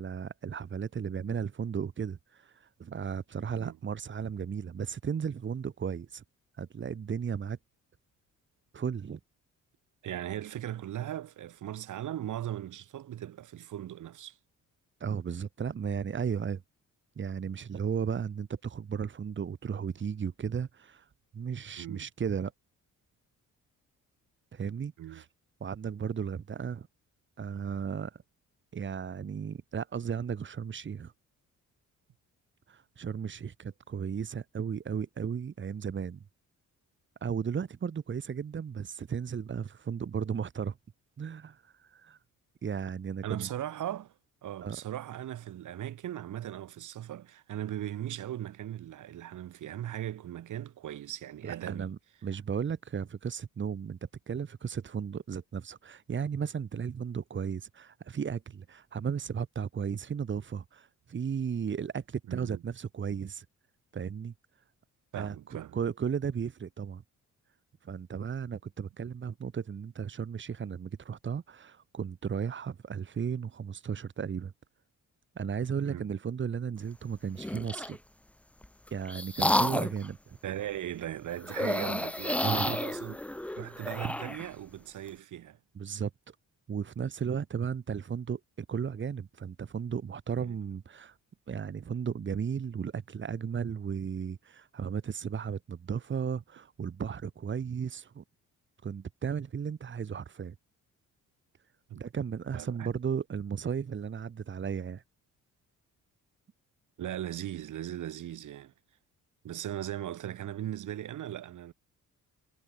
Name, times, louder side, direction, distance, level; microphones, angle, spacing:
voice 1, 0.0-6.2 6.6-7.6 8.7-9.2 15.0-16.6 17.2-21.1 21.3-22.5 24.5-25.3 25.6-26.9 27.4-28.2 28.7-31.1 32.7-36.2 37.2-40.8 41.2-42.2 42.6-43.5 44.6-44.8 51.4-54.0 54.3-63.4 63.9-64.3 65.1-67.0 67.8-74.5 75.3-78.0 78.9-80.4 82.4-82.8 85.7-86.3 86.7-91.2 91.5-98.2 98.8-100.5 102.0-105.0, right 7 dB, 40° right, 3.2 m, -35 dB
voice 2, 10.0-14.4 21.8-22.1 25.0-25.2 43.2-44.1 44.4-51.9 62.3-62.6 65.1-65.8 75.8-76.1 80.4-83.2 83.6-85.6 90.4-90.5 101.9-102.0 102.5-102.9 107.0-108.7 109.4-111.7, right 12 dB, 75° right, 4.8 m, -38 dB
sound 1, 77.3-78.0 78.6-80.1 81.4-84.5, left 1 dB, 5° left, 1.0 m, -31 dB
cardioid pair, 155°, 31 cm